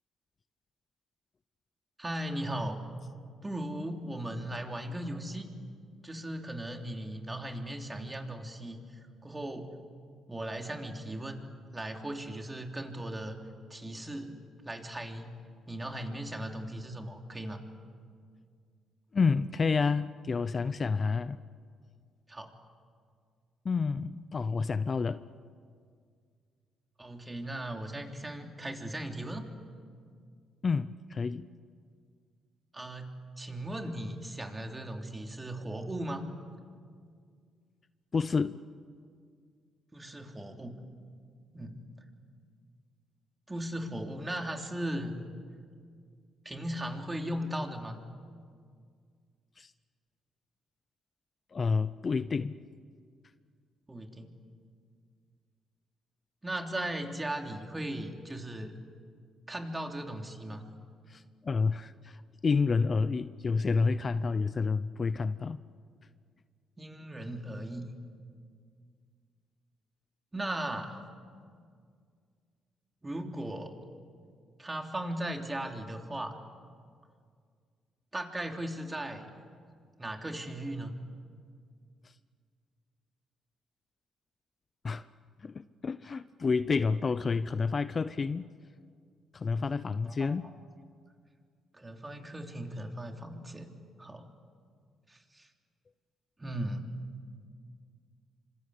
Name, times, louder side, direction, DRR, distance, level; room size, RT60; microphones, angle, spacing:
voice 1, 2.0-2.8 3.4-5.5 6.0-8.8 9.2-9.7 10.3-11.4 11.7-13.4 13.7-14.3 14.6-15.3 15.7-17.6 22.3-22.5 27.0-29.4 32.7-33.1 33.4-36.2 39.9-40.8 41.5-41.8 43.5-45.2 46.4-48.0 53.9-54.3 56.4-58.7 59.5-60.6 66.8-67.9 70.3-71.0 73.0-73.7 74.6-76.4 78.1-79.3 80.0-80.9 90.0-90.1 91.7-93.7 94.0-94.3 95.1-95.5 96.4-96.9, right 1 dB, 20° right, 3 dB, 3.3 m, -37 dB
voice 2, 19.1-21.4 23.6-25.2 30.6-31.4 38.1-38.6 49.6-49.7 51.5-52.5 61.1-65.6 84.8-85.0 85.4-88.5 89.3-90.5, left 4 dB, 35° left, 13 dB, 0.6 m, -29 dB
27.0 x 25.5 x 8.6 m, 2.1 s
cardioid pair, 90°, 0 cm